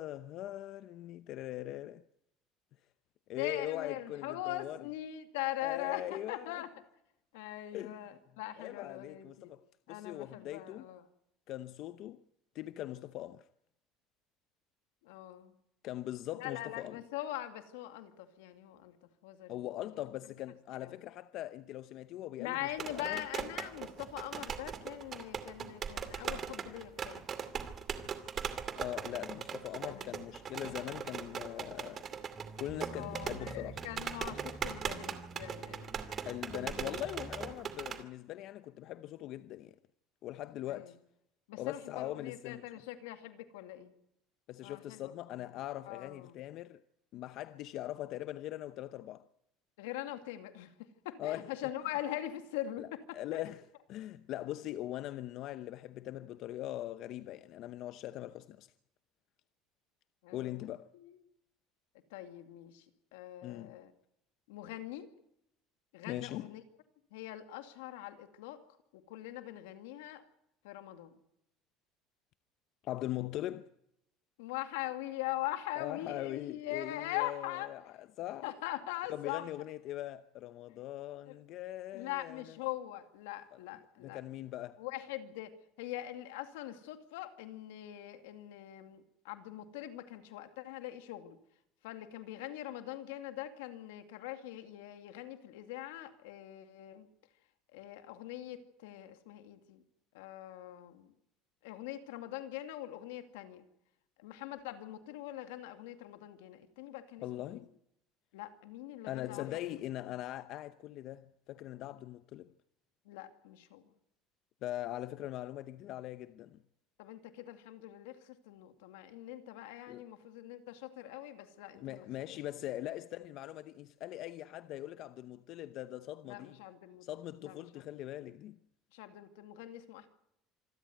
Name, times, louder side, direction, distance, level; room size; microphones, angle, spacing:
voice 1, 0.0-2.0 3.3-4.9 5.6-6.6 7.7-8.1 8.6-9.6 9.9-10.9 11.5-12.2 12.5-13.4 15.8-17.0 19.5-23.2 28.8-32.1 32.6-33.8 36.2-39.7 40.2-41.0 41.6-42.7 44.5-46.8 47.1-49.2 51.2-51.5 52.8-58.7 60.3-60.9 63.4-63.8 66.1-66.5 72.8-73.7 75.8-78.5 79.1-82.6 83.5-83.6 84.0-84.8 107.2-107.7 109.1-112.5 114.6-116.6 119.9-120.0 121.7-126.6 127.0-128.6, left 14 dB, 60° left, 0.8 m, -41 dB
voice 2, 3.4-6.7 7.3-9.5 9.9-11.0 15.0-15.5 16.4-18.9 19.2-19.6 20.8-21.0 22.4-27.2 29.8-30.1 30.7-31.0 32.9-35.9 40.7-40.9 41.5-43.9 44.6-45.0 45.4-45.5 45.9-46.4 49.8-50.7 51.0-53.5 60.2-60.6 60.9-61.2 62.1-62.8 63.1-63.9 64.5-65.1 65.9-66.6 67.1-68.6 68.9-70.2 70.6-71.1 74.4-77.7 78.4-79.5 81.3-81.4 81.9-84.2 84.8-85.5 85.8-91.4 91.8-97.1 97.7-99.8 100.1-101.1 101.6-103.6 104.2-107.6 108.3-109.4 113.1-113.8 117.0-118.2 118.5-122.0 126.3-127.1 127.4-127.6 128.9-130.1, left 14 dB, 90° left, 2.3 m, -42 dB
sound 1, 22.7-38.0, right 7 dB, 40° right, 2.5 m, -40 dB
sound 2, 32.3-37.6, right 3 dB, 25° right, 4.4 m, -49 dB
26.5 x 13.5 x 9.4 m
supercardioid pair, 100°, 0 cm